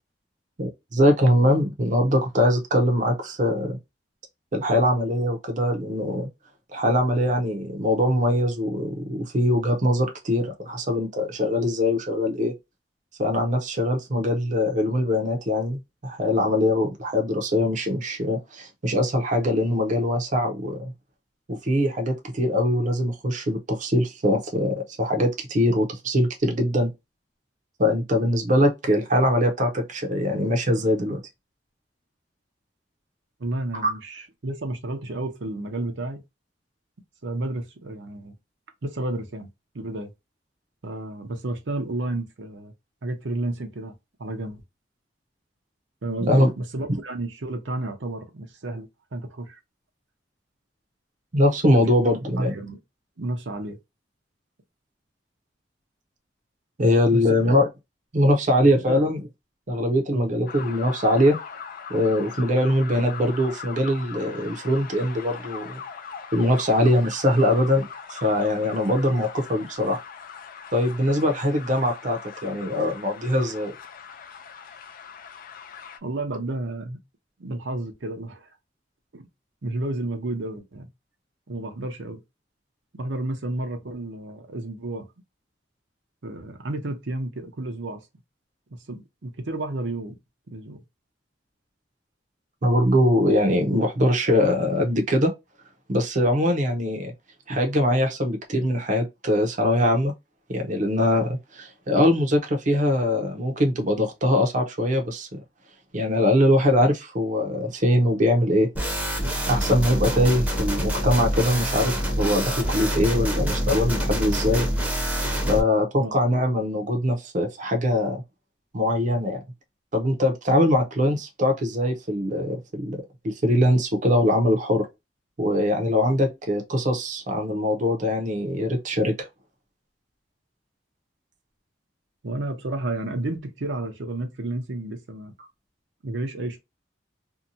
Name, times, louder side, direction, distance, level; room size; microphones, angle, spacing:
voice 1, 0.6-3.8 4.5-6.3 6.7-12.5 13.2-20.9 21.5-26.9 27.8-31.2 33.7-33.9 46.3-46.5 46.9-47.0 51.3-52.5 56.8-57.7 58.1-59.2 59.7-61.4 61.9-65.8 66.3-70.0 70.7-73.7 92.6-95.3 95.9-97.1 97.5-100.1 100.5-105.4 105.9-108.7 109.5-114.7 115.5-118.2 118.7-119.4 119.9-124.9 125.4-129.3, left 1 dB, 45° right, 0.6 m, -22 dB
voice 2, 33.4-36.2 37.2-38.3 38.8-39.5 39.7-40.1 40.8-42.7 43.0-43.9 44.2-44.6 46.0-49.6 51.7-51.8 52.4-52.8 53.2-53.8 57.1-57.2 58.6-59.1 60.1-60.3 76.0-77.0 77.4-78.5 79.1-79.3 79.6-80.9 81.5-82.2 82.9-85.1 86.2-88.0 88.9-90.2 90.5-90.8 116.0-116.1 132.2-135.3 136.0-136.6, right 2 dB, 80° right, 0.7 m, -31 dB
sound 1, 60.5-76.0, left 6 dB, 50° left, 0.4 m, -40 dB
sound 2, 108.8-115.6, equal, 10° right, 0.7 m, -26 dB
2.7 x 2.2 x 2.5 m
head